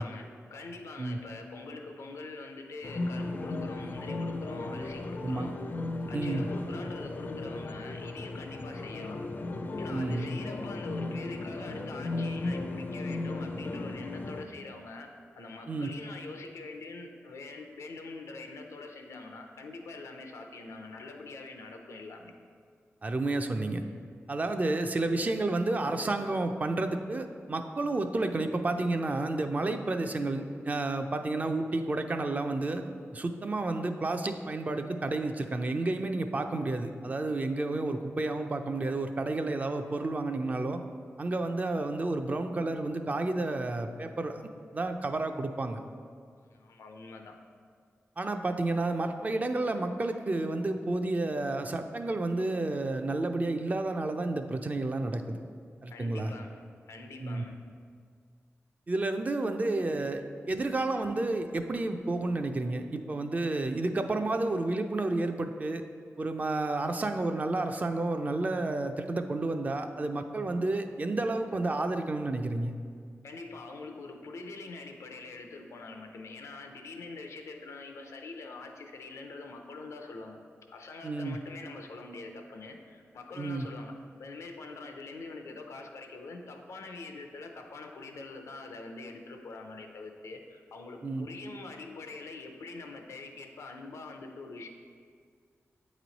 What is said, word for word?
கண்டிப்பாங்க. இப்ப பொங்கலுக்கு பொங்கல் வந்துட்டு கரும்பு குடுக்குறோம், முந்திரி குடுக்குறோம், அரிசி ஆமா. குடுக்குறோம். ம். கண்டிப்பா குடுக்குறோன்றத குடுக்குறவங்க இதையும் கண்டிப்பா செய்யணும். ஏன்னா அது ம். செய்றப்ப அந்த ஒரு பேருக்காக அடுத்த ஆட்சியை நான் பிடிக்க வேண்டும் அப்படின்ற ஒரு எண்ணத்தோட செய்றவங்க, அந்த ம். மக்களையும் நான் யோசிக்க வேண்டியன் வேண் வேண்டும்ன்ற எண்ணத்தோட செஞ்சாங்கன்னா, கண்டிப்பா எல்லாமே சாத்தியம் தாங்க. நல்லபடியாவே நடக்கும் எல்லாமே. அருமையா சொன்னீங்க. அதாவது சில விஷயங்கள் வந்து அரசாங்கம் பண்றதுக்கு மக்களும் ஒத்துழைக்கணும். இப்ப பார்த்தீங்கன்னா, இந்த மலை பிரதேசங்கள் அ பார்த்தீங்கன்னா, ஊட்டி, கொடைக்கானல்லாம் வந்து சுத்தமா வந்து பிளாஸ்டிக் பயன்பாடுக்கு தடை விதிச்சிருக்காங்க. எங்கேயுமே நீங்க பார்க்க முடியாது. அதாவது எங்கேயுமே ஒரு குப்பையாவும் பார்க்க முடியாது. ஒரு கடைகள்ல ஏதாவது ஒரு பொருள் வாங்குனீங்கனாலும், அங்க வந்து வந்து ஒரு ப்ரவுன் கலர் வந்து காகித பேப்பர் தான் கவரா குடுப்பாங்க. ஆமா உண்மதான். ஆனா பார்த்தீங்கன்னா, மற்ற இடங்கள்ல மக்களுக்கு வந்து போதிய சட்டங்கள் வந்து நல்லபடியா இல்லாதனால தான் இந்த பிரச்சனைகள்லாம் நடக்குது. கரெக்ட்டுங்களா? கண்டிப்பாங்க. ம். கண்டிப்பாங்க. இதிலருந்து வந்து எதிர்காலம் வந்து எப்படி போகும்னு நெனைக்கிறீங்க? இப்ப வந்து இதுக்கப்புறமாவது ஒரு விழிப்புணர்வு ஏற்பட்டு, ஒரு ம அரசாங்கம் ஒரு நல்ல அரசாங்கம் ஒரு நல்ல திட்டத்த கொண்டு வந்தா, அது மக்கள் வந்து எந்த அளவுக்கு வந்து ஆதரிக்கணும்னு நெனைக்கிறீங்க? கண்டிப்பா. அவங்களுக்கு ஒரு புரிதலின் அடிப்படையில எடுத்துட்டு போனால் மட்டுமே. ஏன்னா, திடீர்னு இந்த விஷயத்த எடுத்தோம்னா, இவன் சரியில்ல, ஆட்சி சரியில்லன்றத மக்களும் தான் சொல்லுவாங்க. அரசாங்கத்த ம். மட்டுமே நம்ம சொல்ல முடியாது தப்புன்னு. மக்களும் தான் ம். சொல்லுவாங்க. இவன் இது மாரி பண்றான். இதுலேருந்து இவனுக்கு ஏதோ காசு கிடைக்க போகுதுன்னு தப்பான விகிதத்துல, தப்பான புரிதல்ல தான் அத வந்து எடுத்துட்டு போறாங்களே தவிர்த்து, அவங்களுக்கு ம். புரியும் அடிப்படையில எப்படி நம்ம தேவைக்கேற்ப அன்பா வந்துட்டு ஒரு விஷயம்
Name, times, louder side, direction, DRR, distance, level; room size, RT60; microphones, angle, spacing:
voice 1, 0.0-5.5 6.1-9.2 9.8-22.3 46.5-47.4 55.9-56.6 56.9-57.6 73.2-80.4 80.7-94.7, left 3 dB, 90° left, 4 dB, 0.5 m, -44 dB
sound 1, 2.8-14.5, left 2 dB, 40° left, 0.4 m, -36 dB
voice 2, 5.2-5.5 6.0-6.5 9.9-10.3 15.7-15.9 23.0-23.8 24.3-32.8 33.1-40.8 41.2-45.8 48.2-55.4 55.8-56.3 57.2-57.4 58.9-65.8 66.2-72.7 81.0-81.4 83.4-83.7 91.0-91.3, right 2 dB, 35° right, 7 dB, 0.4 m, -31 dB
8.3 x 3.1 x 4.0 m, 2.1 s
wide cardioid pair, 100°, 5 cm